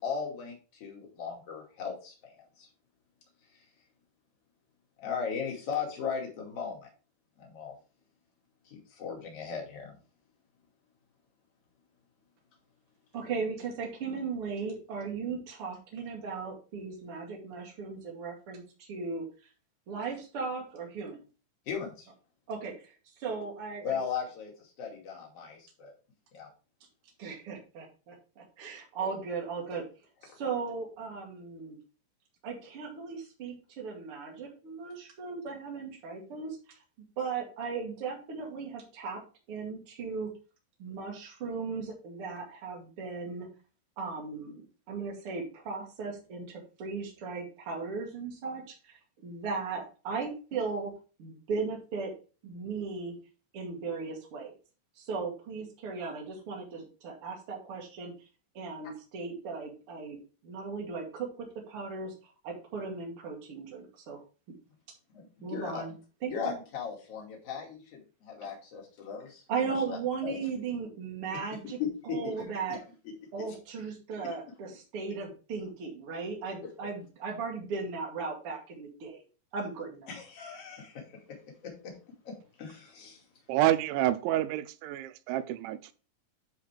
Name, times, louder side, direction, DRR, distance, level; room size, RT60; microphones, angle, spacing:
voice 1, 0.0-2.7 3.5-3.6 5.0-6.9 7.4-7.7 8.6-9.9 21.7-22.1 23.8-25.9 26.3-26.5 30.3-30.4 65.1-65.8 66.3-70.4 71.8-72.3 80.1-81.2 81.6-81.9 82.2-83.2, left 6 dB, 40° left, -1 dB, 2.8 m, -37 dB
voice 2, 13.1-19.2 19.9-21.2 22.5-22.9 23.2-24.0 27.2-29.8 30.2-31.8 32.4-36.8 37.2-39.2 39.5-40.3 40.8-43.5 44.0-50.9 51.2-52.1 52.4-53.1 53.5-54.5 55.0-58.1 58.5-60.2 60.4-62.1 62.4-64.2 65.4-66.0 66.2-66.6 69.5-71.8 72.1-72.8 73.3-79.2 79.5-80.1, right 5 dB, 40° right, 0 dB, 2.2 m, -37 dB
voice 3, 83.5-85.9, right 13 dB, 80° right, 12 dB, 2.9 m, -28 dB
10.5 x 4.9 x 3.4 m, 0.35 s
omnidirectional pair, 5.5 m